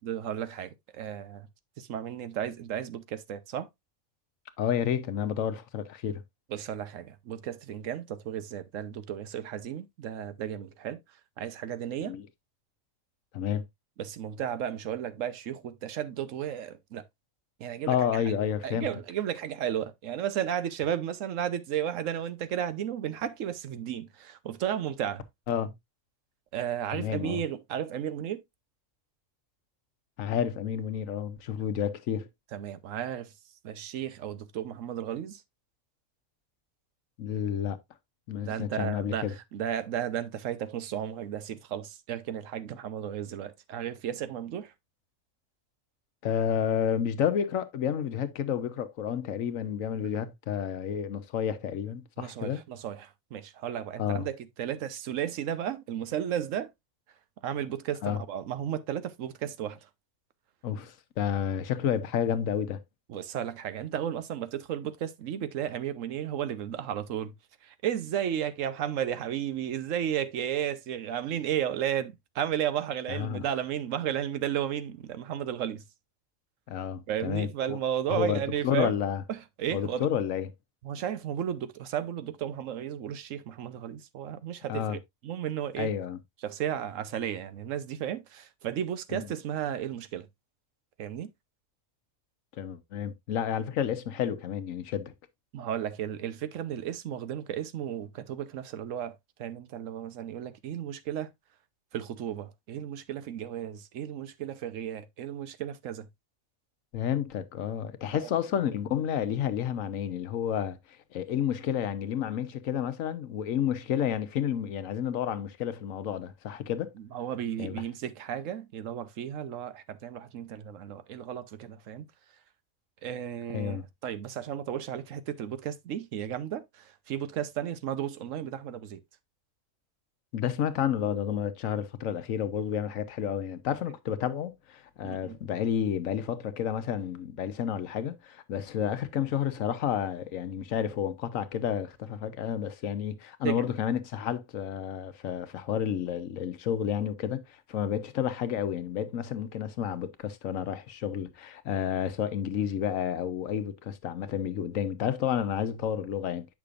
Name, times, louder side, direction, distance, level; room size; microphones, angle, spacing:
voice 1, 0.0-1.5 1.8-3.7 6.5-11.0 11.4-12.1 14.0-17.0 17.6-18.2 18.6-25.2 26.5-28.4 32.5-33.3 33.6-35.4 38.4-44.7 52.2-56.7 57.4-59.9 63.1-67.3 67.6-75.8 77.1-78.9 79.3-80.1 80.8-85.9 86.4-90.3 91.0-91.3 95.5-101.3 101.9-106.1 108.2-108.3 117.0-122.1 123.0-129.0 135.0-135.4 143.4-143.7, right 10 dB, 75° right, 1.1 m, -34 dB
voice 2, 4.6-6.2 12.0-12.3 13.3-13.6 17.9-18.9 25.5-25.7 26.9-27.4 30.2-32.3 37.2-37.8 38.3-39.3 46.2-52.6 54.0-54.3 58.0-58.2 60.6-62.8 73.1-73.4 76.7-77.8 78.1-79.2 79.7-80.5 84.7-85.0 85.8-86.2 89.1-89.2 92.6-95.1 106.9-110.8 111.1-116.9 117.6-117.8 123.5-123.9 130.3-156.5, left 9 dB, 80° left, 1.2 m, -30 dB
8.4 x 5.9 x 2.4 m
omnidirectional pair, 1.4 m